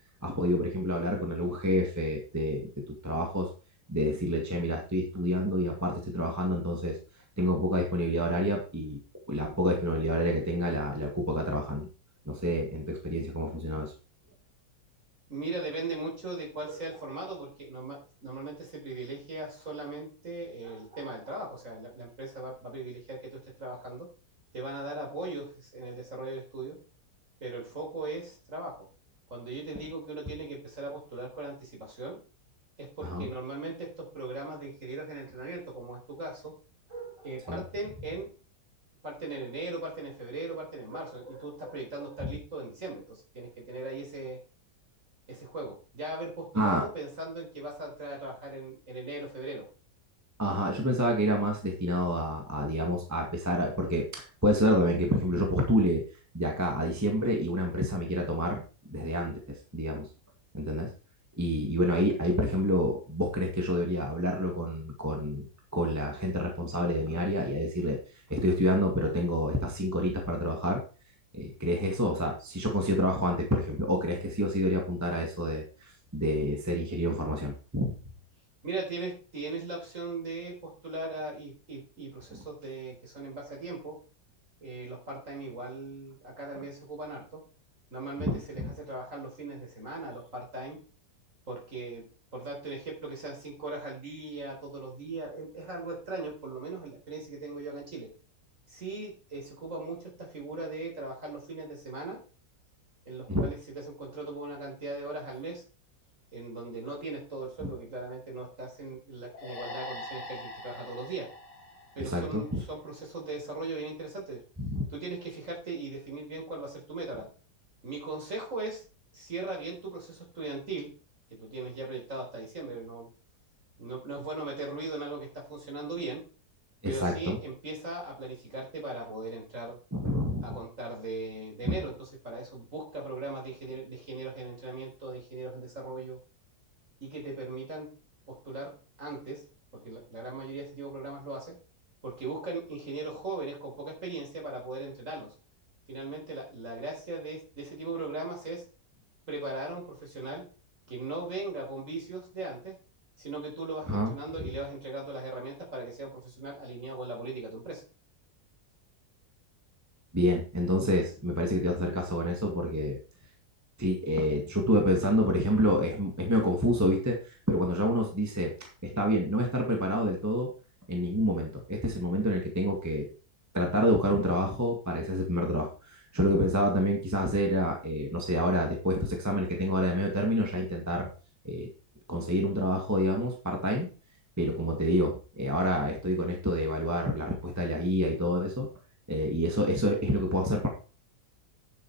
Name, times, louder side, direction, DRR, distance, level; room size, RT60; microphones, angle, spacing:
voice 1, 0.2-3.5 3.9-7.0 7.4-9.0 9.3-11.9 12.3-13.9 33.0-33.3 37.5-37.6 46.6-46.8 50.4-56.0 56.3-58.6 58.9-60.1 60.5-60.9 61.4-65.5 65.7-68.0 68.3-70.8 71.3-77.9 88.2-88.7 103.3-103.5 112.0-112.6 114.6-114.8 126.8-127.4 129.9-130.6 131.6-131.8 153.9-154.1 160.1-163.0 163.8-168.5 168.8-170.5 170.9-173.1 173.5-181.1 181.4-181.7 182.1-183.9 184.4-188.7 189.1-190.7, equal, 10° right, 1 dB, 1.8 m, -28 dB
voice 2, 15.3-24.1 24.5-26.8 27.4-28.9 29.3-32.2 32.8-36.6 36.9-38.3 39.0-44.4 45.3-49.7 78.6-84.0 84.6-87.4 87.9-90.8 91.5-98.1 98.7-102.2 103.0-105.6 106.3-111.3 112.0-114.4 114.9-117.3 117.8-118.8 119.1-120.9 121.3-123.1 123.8-126.3 126.8-129.8 130.4-136.2 137.0-137.9 138.3-141.6 142.0-145.3 145.9-148.6 149.3-150.5 150.9-152.8 153.2-157.8, right 2 dB, 45° right, 0 dB, 4.6 m, -39 dB
sound 1, 109.3-112.8, left 2 dB, 70° left, 2.8 m, -43 dB
10.5 x 7.4 x 4.6 m, 0.35 s
omnidirectional pair, 1.9 m